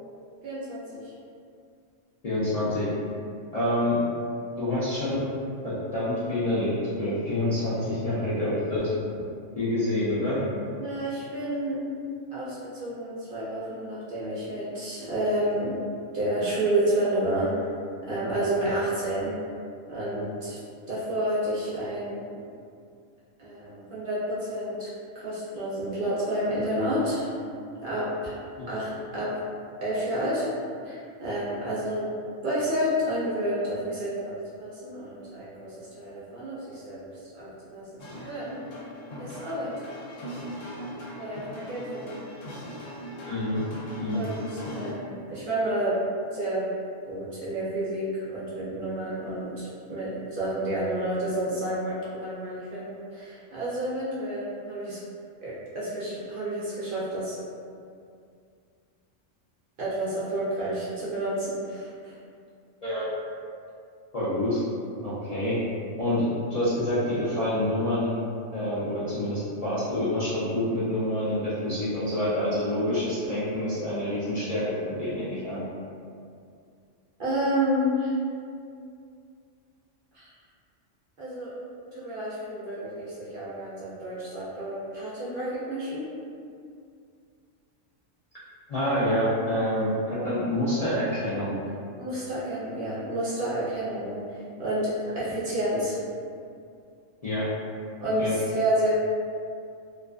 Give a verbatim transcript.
vierundzwanzig. Ähm, Du hast schon verdammt viel erlebt für vierundzwanzig Jahre alt. Du hast viel gesehen, oder? Na, ich bin ausgezogen zwei Wochen, nachdem ich mit ähm, der Schule zu Ende war. Ähm, also mit achtzehn. Und davor hatte ich einen ähm, hundert Prozent kostenlosen Platz beim Internat ab, Mhm. acht, ab elf Jahre alt. Ähm, also war ich sehr dran gewöhnt, auf mich selbst aufzupassen und ein großes Teil davon auf sich selbst aufzupassen zu können, ist Arbeit. Weil einfach mehr Geld verdienen. Mhm. Mhm. Und ähm, ich war immer sehr gut in der Physik und mit Nummern und mit Sachen, die andere Leute sonst langwe langweilig finden. Also eventuell habe ich es, äh, es gesch habe ich es geschafft, das etwas erfolgreich zu benutzen. Ja, voll gut. Okay. Und du hast gesagt, dir gefallen Nummern, ähm, oder zumindest warst du immer schon gut mit Nummern in der Physik und so weiter. Also logisches Denken ist eine Riesenstärke von dir, nehme ich an. Ähm, also tut mir leid, ich bin wirklich nicht sicher, wie man es auf Deutsch sagt, aber Pattern Recognition? Ah ja, ähm, ich glaube dann Mustererkennung. Mustererkennung, ja, Mustererkennung und Effizienz Ja, und okay. sehr, sehr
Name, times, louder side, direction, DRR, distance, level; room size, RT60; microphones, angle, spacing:
voice 1, 0.4-1.1 10.8-11.8 12.3-15.8 16.1-17.5 18.0-19.3 19.9-20.6 20.9-22.4 23.4-27.3 27.8-28.4 28.7-29.4 29.8-30.5 30.8-32.1 32.4-37.0 37.3-37.8 38.2-38.6 39.2-39.7 41.2-42.2 44.1-46.0 46.3-46.7 47.1-55.0 55.4-57.4 59.8-62.2 77.2-78.1 80.1-80.3 81.2-81.5 81.9-86.1 92.0-96.0 98.0-98.9, right 1 dB, 55° right, -9 dB, 0.6 m, -30 dB
voice 2, 2.2-2.9 3.5-4.0 4.6-5.2 5.6-8.9 9.6-10.4 43.3-43.6 44.0-44.3 62.8-63.1 64.1-64.6 65.0-65.6 66.0-68.1 68.5-75.6 88.7-91.6 97.2-97.4 98.2-98.3, left 1 dB, 55° left, -12 dB, 0.4 m, -27 dB
sound 1, 38.0-44.9, equal, 90° left, 1.0 m, -40 dB
2.4 x 2.3 x 2.3 m, 2.4 s
omnidirectional pair, 1.3 m